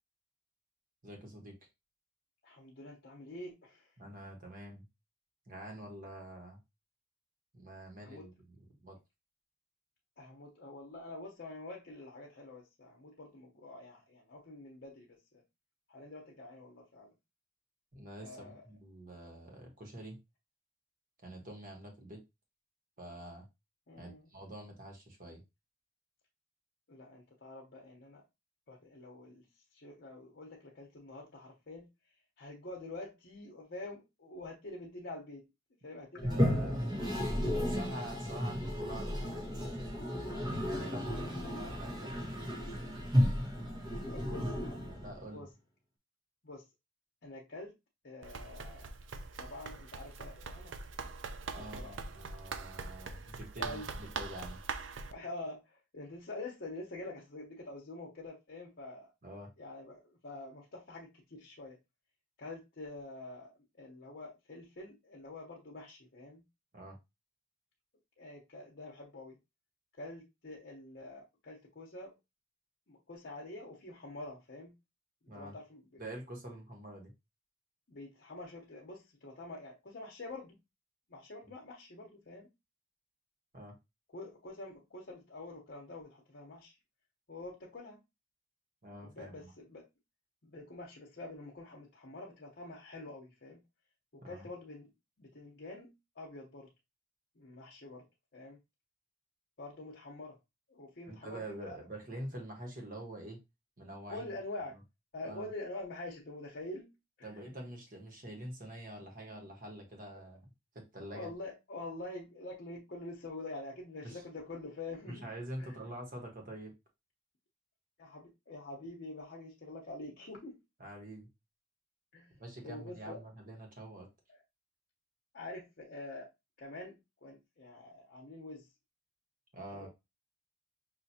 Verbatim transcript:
ازيك يا صديقي؟ الحمد لله، انت عامل ايه؟ أنا تمام. جعان ولا ما مالي هموت البطن؟ هموت اه والله. انا بص، انا واكل حاجات حلوه بس هموت برضو من الجوع، يعني يعني واكل من بدري بس حاليا دلوقتي جعان والله فعلا. أنا لسه آه. باكل آه، كشري. كانت أمي عاملاه في البيت، ف يعني مم. الموضوع متعشى شوية. لا انت تعرف بقى ان انا لو الش... لو قلت لك اكلت النهارده حرفيا هتجوع دلوقتي، فاهم؟ وهتقلب الدنيا على البيت، فاهم؟ هتقلب الدنيا على البيت. بس أنا الصراحة عندي اختراع جديد. يعني لو لو هتلاقيني. لا، قول لي. بص بص انا اكلت. آه. طبعا انت عارف ورق العنب. اه، طبعا. مسكتني في حلو. الحتة دي يا عم. آه، أنت لسه لسه أنا لسه جاي لك، أصل دي كانت عزومة وكده، فاهم؟ ف اه، يعني ب فمفتوح في حاجات كتير شوية. كلت آه، اللي هو فلفل، اللي هو برضه محشي، فاهم؟ اه، آآ ك ده باحبه أوي. كلت ال كلت كوسة، كوسة عادية وفي محمرة، فاهم؟ زي ما أنت اه. عارف ب ده ايه الكوسة المحمرة دي؟ بيتحمر شوية، بتبقى بُص، بتبقى طعمها يعني كوسة محشية برضه، محشية برضه م محشي برضه، فاهم؟ اه، كو كوسة كوسة بتتقور والكلام ده وبيتحط فيها محشي وبتاكلها. اه، ب فاهم. بس ب بيكون محشي، بس بقى لمّا تكون ح متحمّرة بتبقى طعمها حلو أوي، فاهم؟ وكلت اه، برضه بن بتنجان أبيض برضه، محشي برضه، فاهم؟ برضه متحمّرة، وفي انت متحمّرة وفي دا- طريقة. داخلين في المحاشي اللي هو ايه، كل منوعين. الأنواع، آآ كل اه. الأنواع المحاشي، أنت متخيّل؟ طب ايه، طب مش مش شايلين صينية ولا حاجة ولا حلة كده في التلاجة؟ والله والله الأكل كلّه لسه موجود، يعني أكيد مش مش هتاكل ده كلّه، مش فاهم؟ عايزين تطلعوا صدقة طيب؟ يا حبي يا حبيبي يبقى حاجة يشتغل لك عليك. حبيبي. ماشي، كمل يا وبُص بقى، عم، خلينا نتشوق اكتر. عارف آآ كمان كن يع عاملين وِز. اه، حلو.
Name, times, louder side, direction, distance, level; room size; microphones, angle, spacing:
voice 1, 1.0-1.5 4.0-4.9 5.5-6.6 7.5-8.5 8.8-9.0 17.9-20.2 21.2-22.2 23.0-23.5 24.0-25.4 36.2-37.0 37.7-39.9 40.6-42.5 44.4-45.5 51.5-54.6 59.2-59.5 66.7-67.0 75.3-75.6 76.0-77.1 81.4-81.5 83.5-83.7 88.8-89.5 94.2-94.5 101.1-103.4 103.8-104.3 105.2-105.5 107.2-110.4 110.7-111.3 114.0-114.2 115.1-116.7 120.8-121.3 122.4-124.1 129.5-129.9, right 1 dB, 45° right, 1.3 m, -46 dB
voice 2, 2.4-3.9 8.0-8.3 10.2-15.4 15.9-17.1 18.2-18.6 23.9-24.3 26.9-28.2 28.7-29.4 29.7-31.9 32.4-35.5 35.8-36.7 44.1-44.8 45.3-45.5 46.4-46.6 47.2-47.7 48.0-48.9 49.4-50.7 51.6-52.0 53.4-53.9 55.1-59.1 59.6-61.8 62.4-63.5 63.8-66.4 68.2-69.4 70.0-72.1 72.9-74.7 75.3-76.0 77.9-80.6 81.1-82.5 84.1-86.7 87.3-88.0 89.0-89.9 90.4-93.6 94.1-94.9 95.2-96.7 97.4-98.0 98.3-98.6 99.6-100.4 100.7-101.7 104.1-104.8 105.1-106.9 107.2-107.5 111.1-115.3 115.6-115.8 118.0-120.6 122.1-123.2 124.3-124.4 125.3-126.3 126.6-128.7 129.7-129.9, left 2 dB, 60° left, 0.9 m, -46 dB
Toilet flush, 36.2-45.3, equal, 20° right, 1.0 m, -33 dB
Run, 48.2-55.1, right 4 dB, 80° right, 0.5 m, -43 dB
6.0 x 2.5 x 2.8 m
head